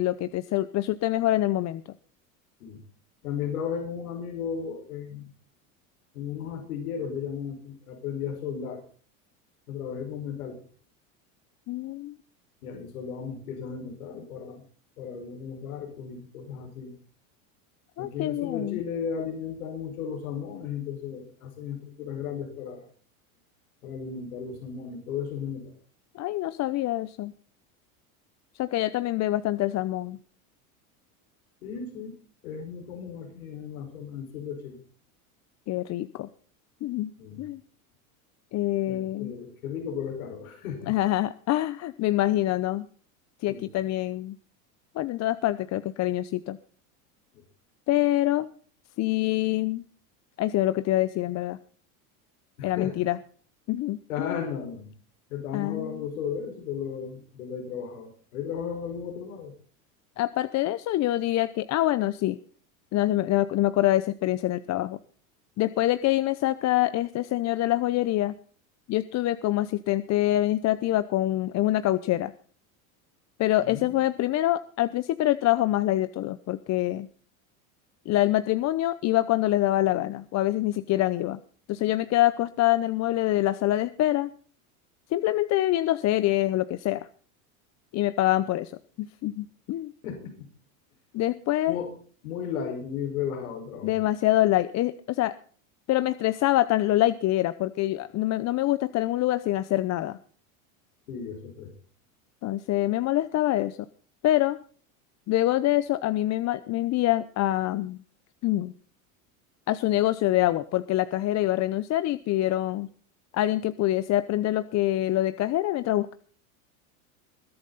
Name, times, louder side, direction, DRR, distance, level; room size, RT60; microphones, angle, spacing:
voice 1, 0.0-1.8 11.7-12.1 18.0-18.8 26.1-27.3 28.6-30.2 35.7-36.3 36.8-37.1 37.4-37.6 38.5-39.3 40.9-42.9 43.4-44.4 44.9-46.6 47.9-48.5 49.0-49.8 50.4-51.6 52.6-53.2 53.7-54.4 55.5-56.0 60.2-62.4 62.9-65.0 65.6-68.3 68.9-72.3 73.4-77.1 78.1-81.4 81.7-84.3 85.1-87.1 87.9-89.9 91.1-91.8 93.8-95.4 95.9-100.2 102.4-103.8 104.2-104.6 105.3-108.0 108.4-108.7 109.7-112.9 113.3-116.1, left 15 dB, 40° left, 14 dB, 0.8 m, -25 dB
voice 2, 3.2-5.3 6.1-8.8 9.7-10.6 12.6-14.6 15.0-17.0 18.0-22.9 23.8-25.7 31.6-32.1 32.4-34.8 37.2-37.4 38.9-40.9 43.5-43.7 47.3-47.4 52.6-53.1 54.1-54.9 55.3-59.5 73.6-74.0 90.0-90.5 91.7-91.9 92.2-93.9 101.1-101.7, left 7 dB, 90° left, 4 dB, 5.2 m, -35 dB
21.5 x 11.5 x 4.1 m, 0.43 s
supercardioid pair, 115°, 41 cm